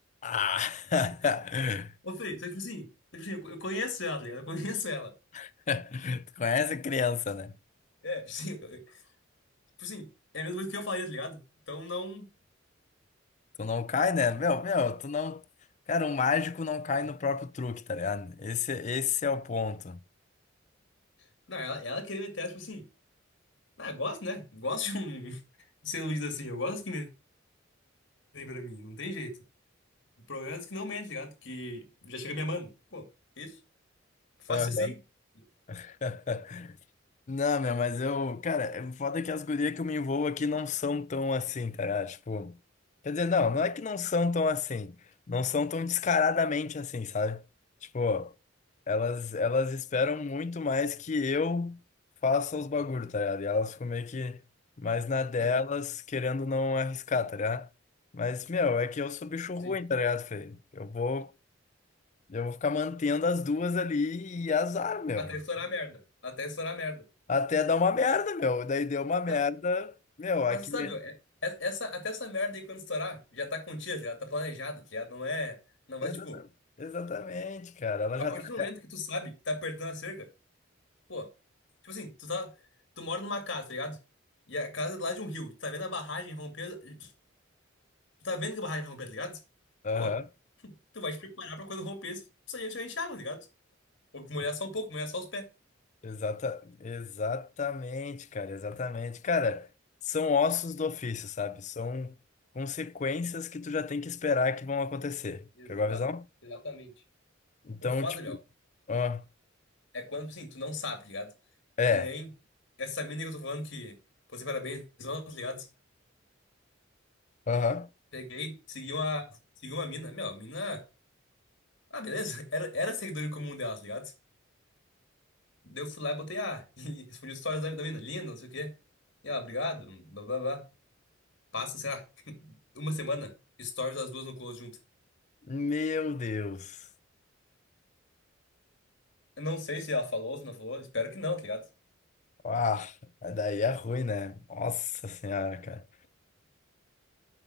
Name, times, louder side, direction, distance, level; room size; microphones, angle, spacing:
voice 1, 0.2-1.9 5.3-7.5 13.6-15.4 15.9-20.0 34.5-34.9 35.7-36.8 37.3-42.6 43.0-44.9 45.3-47.4 47.9-48.3 48.9-51.8 52.2-54.4 54.8-57.7 58.1-61.3 62.3-65.3 67.3-70.9 76.0-76.4 76.8-78.7 89.8-90.2 96.0-99.7 100.1-102.1 102.6-106.2 107.7-108.4 108.9-109.2 111.8-112.1 117.5-117.9 135.5-136.8 142.4-142.9 143.2-145.8, left 4 dB, 35° left, 0.4 m, -30 dB
voice 2, 2.0-5.1 8.0-9.0 9.8-11.4 11.7-12.3 21.5-22.9 23.8-25.4 25.8-27.1 28.3-29.4 30.3-33.1 33.4-33.6 34.4-35.0 55.4-55.6 59.6-59.8 65.2-67.1 69.3-69.4 70.5-71.2 71.4-75.6 75.9-76.4 78.2-80.3 81.1-81.3 81.8-82.5 83.0-84.0 84.5-87.1 88.2-89.4 89.9-90.1 90.6-93.5 94.1-95.5 105.6-106.0 106.4-106.9 108.0-108.4 109.9-111.3 111.9-112.3 112.8-114.0 114.3-115.7 118.1-119.3 119.6-120.8 121.9-124.1 125.6-128.7 129.2-130.7 131.5-133.3 133.6-134.8 139.4-141.7, left 2 dB, 60° left, 2.5 m, -36 dB
7.8 x 5.3 x 5.8 m
head